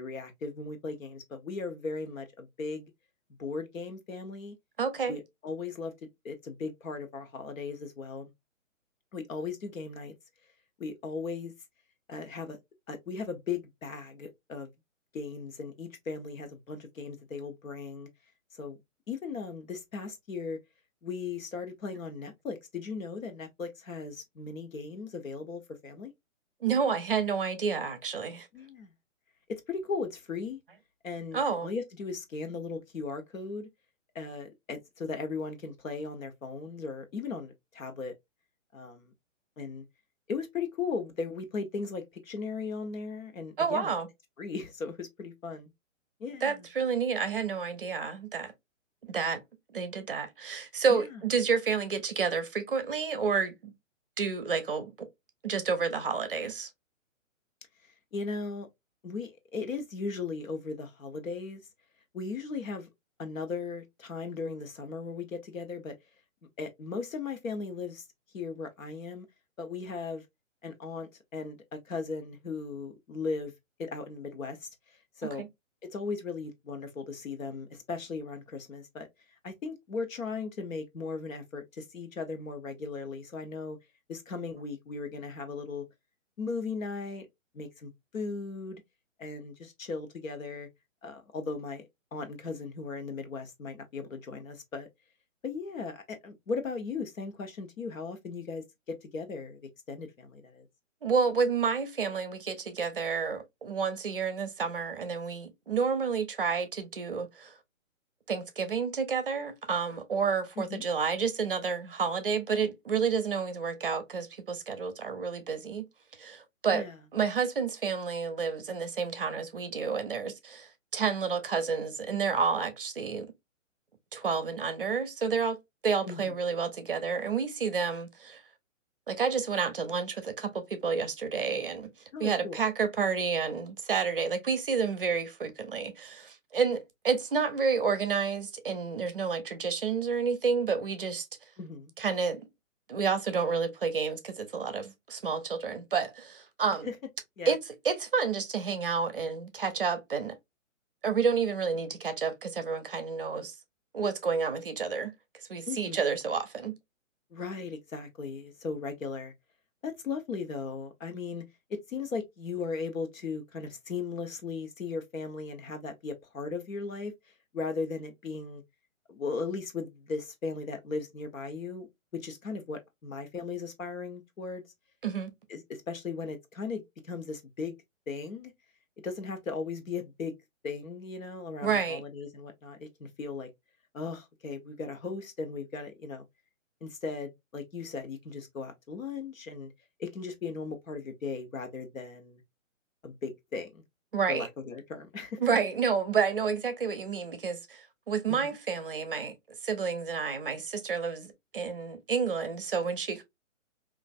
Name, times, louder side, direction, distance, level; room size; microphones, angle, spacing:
voice 1, 0.0-2.9 3.4-4.5 5.1-5.9 6.2-8.3 9.1-10.1 10.8-11.5 12.1-12.6 12.9-14.7 15.1-18.1 18.5-18.8 19.1-20.6 21.0-26.1 28.5-28.9 29.5-30.6 31.0-33.7 34.1-38.1 38.7-39.1 39.6-39.8 40.3-43.9 44.4-45.7 46.2-46.7 50.9-51.2 58.1-58.7 59.0-61.6 62.1-62.9 63.2-65.9 66.6-68.0 68.3-69.3 69.6-70.2 70.6-73.5 73.8-74.7 75.2-75.4 75.9-79.1 79.4-83.8 84.1-85.8 86.4-87.3 87.5-88.8 89.2-90.7 91.0-94.9 95.4-100.7 110.6-110.8 116.7-116.9 126.1-126.3 132.1-132.6 141.6-141.9 146.9-147.0 147.4-147.5 155.7-156.1 157.3-159.3 159.8-161.4 161.9-167.1 167.5-168.6 169.1-171.9 172.1-174.6 175.5-177.7 178.1-178.5 179.0-180.3 180.6-183.5 183.9-186.2 186.8-189.7 190.0-192.4 193.0-193.8 194.3-195.4 198.3-198.5, left 4 dB, 80° left, 1.0 m, -37 dB
voice 2, 4.8-5.2 26.6-28.5 31.3-31.7 43.6-44.1 46.4-48.5 49.0-49.4 49.7-53.7 54.2-55.1 55.4-56.7 75.4-75.5 101.0-107.5 108.3-115.8 116.2-116.8 117.1-123.3 124.1-125.6 125.8-128.4 129.1-131.9 132.2-141.3 142.0-142.4 142.9-146.9 147.5-147.6 147.8-150.3 151.0-153.6 153.9-155.1 155.5-156.7 175.0-175.3 181.6-182.0 194.1-194.5 195.4-199.3 199.6-201.3 201.5-203.2, right 5 dB, 45° right, 0.5 m, -30 dB
3.1 x 2.5 x 2.4 m
hypercardioid pair, 165°, 40 cm